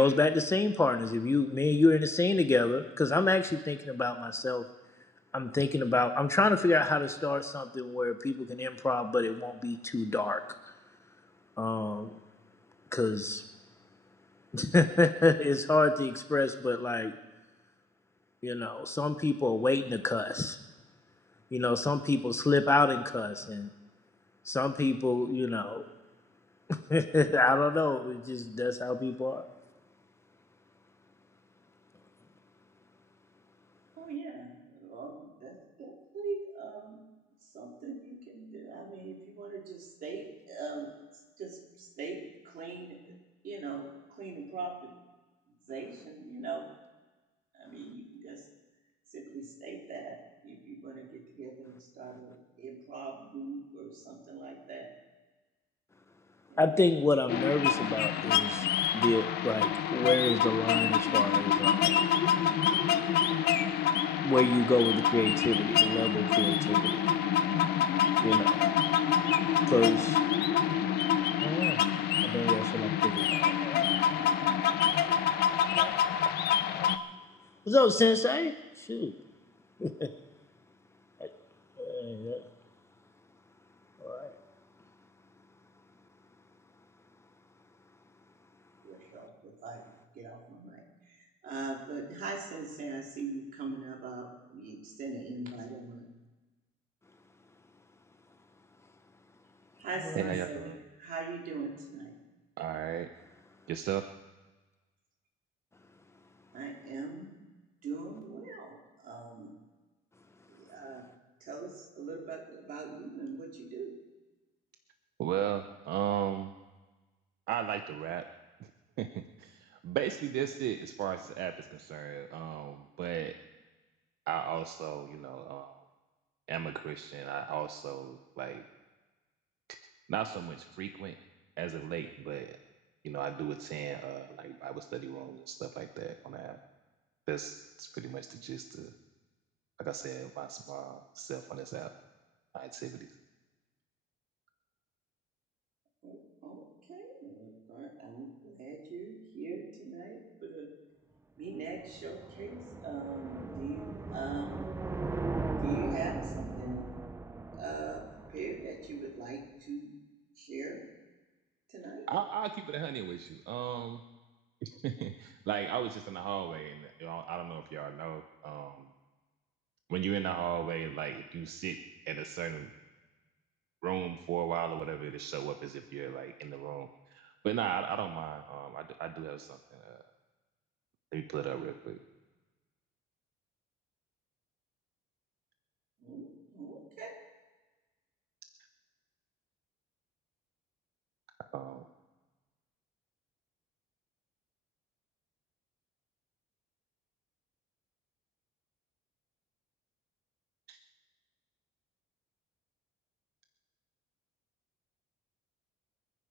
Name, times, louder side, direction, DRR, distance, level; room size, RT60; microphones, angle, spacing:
voice 1, 0.0-4.6 5.3-10.4 11.6-12.1 12.9-13.4 14.5-17.1 18.4-20.6 21.5-23.7 24.4-25.8 26.7-29.4 56.6-58.7 58.9-62.0 64.2-67.0 68.2-68.6 69.7-70.2 71.4-71.8 72.2-73.9 75.7-75.9 76.2-76.4 76.8-76.9 77.7-79.1 79.8-80.1 81.2-81.3 81.8-82.4 84.0-84.3 100.0-100.3, left 3 dB, 15° left, 9 dB, 0.8 m, -28 dB
voice 2, 34.0-37.0 37.5-40.9 41.4-43.1 43.4-43.9 44.2-44.9 45.7-46.7 47.6-48.4 49.1-50.2 50.4-54.9 56.5-56.7 88.8-89.8 90.2-90.8 91.4-96.0 99.8-100.7 101.0-102.1 106.5-107.4 107.8-108.8 109.0-109.5 110.7-111.0 111.5-113.9 146.0-146.6 146.9-150.7 151.4-154.6 155.6-156.9 157.6-158.0 158.3-159.9 160.4-160.8 161.7-162.1 186.0-187.1, right 4 dB, 55° right, 0 dB, 4.2 m, -41 dB
sound 1, 57.3-77.0, left 9 dB, 75° left, 0.9 m, -27 dB
voice 3, 100.1-100.8 102.6-103.1 103.7-104.1 115.2-116.5 117.5-118.2 118.6-118.7 119.0-119.1 119.4-123.3 124.3-125.8 126.5-128.6 130.1-131.1 131.6-132.6 133.0-136.6 137.3-138.9 139.8-141.9 142.5-143.1 162.1-164.0 164.6-168.9 169.9-171.8 172.1-172.7 173.8-180.0 181.1-182.0 191.5-191.8 200.7-200.8, right 10 dB, 70° right, 9 dB, 0.8 m, -36 dB
sound 2, 151.6-159.0, right 3 dB, 15° right, 0.6 m, -38 dB
26.5 x 9.9 x 4.8 m, 1.2 s
cardioid pair, 110°, 17 cm